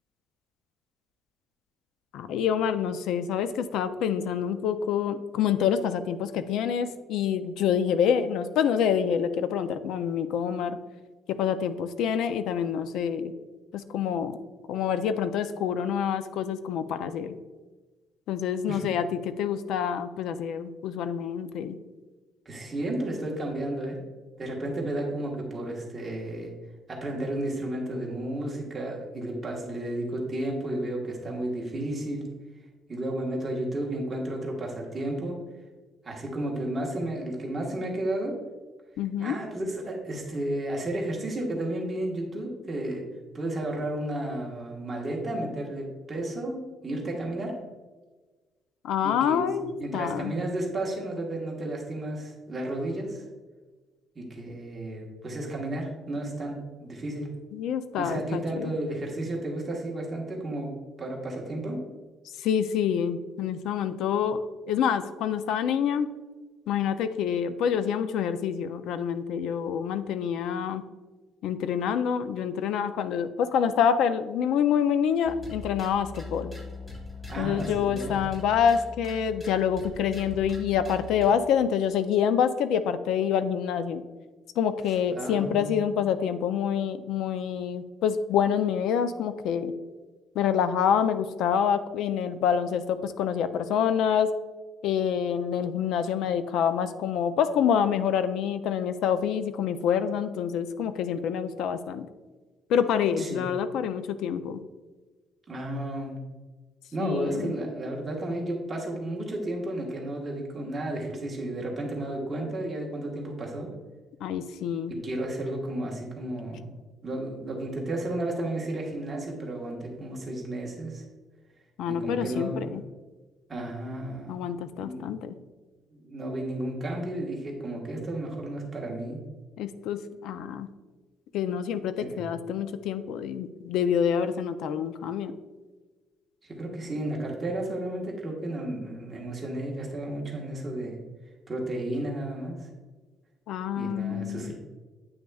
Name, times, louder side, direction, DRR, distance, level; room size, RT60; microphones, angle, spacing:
voice 1, 2.1-10.8 11.3-13.3 13.7-14.4 14.7-17.3 18.3-19.0 19.4-21.8 39.0-39.4 48.8-50.3 57.5-58.7 62.4-64.4 64.7-66.1 66.7-70.8 71.4-76.5 77.4-84.0 84.6-89.7 90.4-94.3 94.8-102.1 102.7-104.6 107.0-107.5 114.2-114.9 121.8-122.8 124.3-125.3 129.6-130.7 131.3-135.4 143.5-144.5, left 8 dB, 70° left, 11 dB, 0.4 m, -27 dB
voice 2, 22.4-24.0 24.4-26.5 26.9-32.3 32.9-35.4 36.0-38.4 39.2-43.0 43.3-47.6 49.0-53.3 54.1-57.3 57.9-60.7 61.0-61.8 77.3-78.2 85.1-85.8 103.2-103.5 105.5-106.2 106.9-113.8 114.9-116.7 117.0-121.0 121.9-122.8 123.5-124.4 124.8-125.0 125.9-129.2 131.9-132.2 136.4-141.0 141.5-142.7 143.7-144.5, right 1 dB, 20° right, -2 dB, 1.3 m, -33 dB
sound 1, 75.2-81.4, left 2 dB, 10° left, 0.9 m, -41 dB
8.7 x 6.1 x 2.3 m, 1.3 s
cardioid pair, 170°, 0 cm